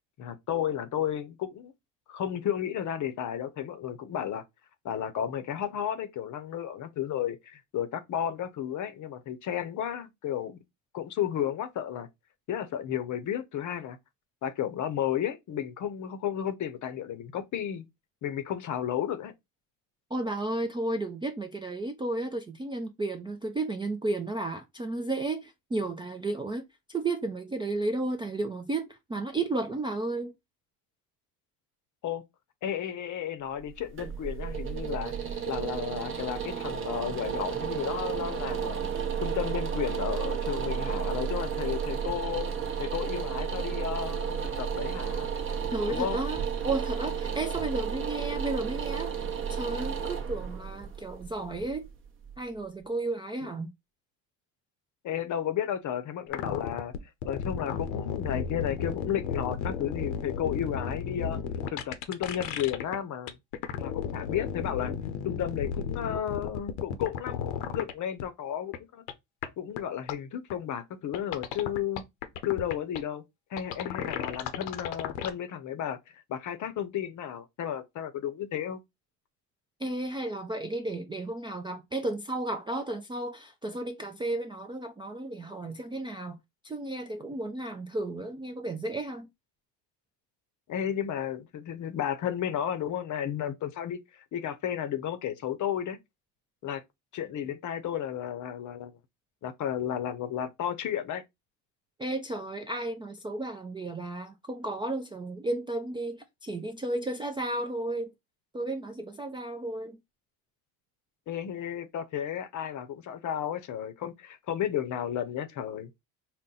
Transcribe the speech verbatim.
Là tôi là tôi cũng không chưa nghĩ được ra đề tài đâu, thấy mọi người cũng bảo là là là có mấy cái hot hot ấy, kiểu năng lượng các thứ rồi rồi carbon các thứ ấy, nhưng mà thấy trend quá, kiểu cũng xu hướng quá, sợ là thứ là sợ nhiều người viết, thứ hai là là kiểu nó mới ấy, mình không không không, không tìm được tài liệu để mình copy, mình mình không xào lấu được ấy. Ôi bà ơi, thôi đừng viết mấy cái đấy. Tôi á, tôi chỉ thích nhân quyền thôi. Tôi viết về nhân quyền đó bà ạ, cho nó dễ, nhiều tài liệu ấy. Chứ viết về mấy cái đấy lấy đâu ra tài liệu mà viết, mà nó ít luật lắm bà ơi. Ô, ê, ê, ê, ê, ê, nói đến chuyện nhân quyền nhá, hình như là là là là, là, là cái thằng uh, gửi ngọc cái gì đó nó làm ở trung tâm nhân quyền ở trường mình hả, nói chung là thầy thầy cô thầy cô yêu ái cho đi uh, thực tập đấy hả, Trời ơi, đúng thật á. không? Ôi thật á. Ê sao bây giờ mới nghe, bây giờ mới nghe. Trời ơi, cứ tưởng là kiểu giỏi ấy. Ai ngờ thấy cô yêu ái hả? Ê, đâu có biết đâu trời, thấy mọi người bảo là nói chung là cũng này kia này kia cũng lịnh lọt các thứ gì, thầy cô yêu ái đi uh, thực tập trung tâm nhân quyền á, mà mà cũng chả biết, thấy bảo là trung tâm đấy cũng uh, cũng cũng lắm, dựng lên cho có cũng cũng gọi là hình thức phong bạc các thứ rồi chứ chứ đâu có gì đâu. Hay hay, hay là bà làm thân uh, thân với thằng ấy, bà bà khai thác thông tin nào xem mà xem mà có đúng như thế không. Ê, hay là vậy đi, để để hôm nào gặp. Ê, tuần sau gặp đó, tuần sau tuần sau đi cà phê với nó đó, gặp nó đó để hỏi xem thế nào. Chứ nghe thấy cũng muốn làm thử đó, nghe có vẻ dễ ha. Ê, nhưng mà th th th bà thân với nó là đúng không này, là tuần sau đi đi cà phê là đừng có kể xấu tôi đấy, là chuyện gì đến tai tôi là là là là là là là là, là, là, là to chuyện đấy. Ê trời ơi, ai nói xấu bà làm gì à bà? Không có đâu trời, yên tâm đi, chỉ đi chơi chơi xã giao thôi. Tôi với nó chỉ có xã giao thôi. Ê, tao thế ai mà cũng xã giao ấy trời, không không biết đường nào lần nhá trời.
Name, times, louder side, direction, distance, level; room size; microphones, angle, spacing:
voice 1, 0.2-1.7 2.1-4.4 4.8-10.6 10.9-12.1 12.5-14.0 14.4-17.9 18.2-19.3 32.0-32.2 32.6-35.1 35.5-38.8 39.2-42.5 42.8-45.3 45.9-46.2 53.4-53.5 55.0-56.9 57.2-61.4 61.7-63.4 63.8-64.9 65.2-69.0 69.6-72.1 72.5-73.2 73.5-78.8 90.7-96.0 96.6-96.8 97.1-98.9 99.4-101.2 111.3-115.9, left 10 dB, 45° left, 0.7 m, -33 dB
voice 2, 20.1-30.3 45.7-49.1 49.5-51.9 52.4-53.7 79.8-86.4 86.6-89.3 102.0-108.1 108.5-110.0, right 2 dB, 15° right, 0.3 m, -33 dB
sound 1, 33.6-52.5, right 7 dB, 30° right, 0.8 m, -33 dB
sound 2, 56.3-63.0 63.3-67.9 68.2-68.3 68.7-68.8 69.1-69.2 69.4-69.5 69.8-69.9 70.1-70.2 70.5-70.6 71.1-73.0 73.6-75.3, left 7 dB, 80° left, 0.7 m, -33 dB
4.1 x 2.1 x 3.8 m
supercardioid pair, 100°, 42 cm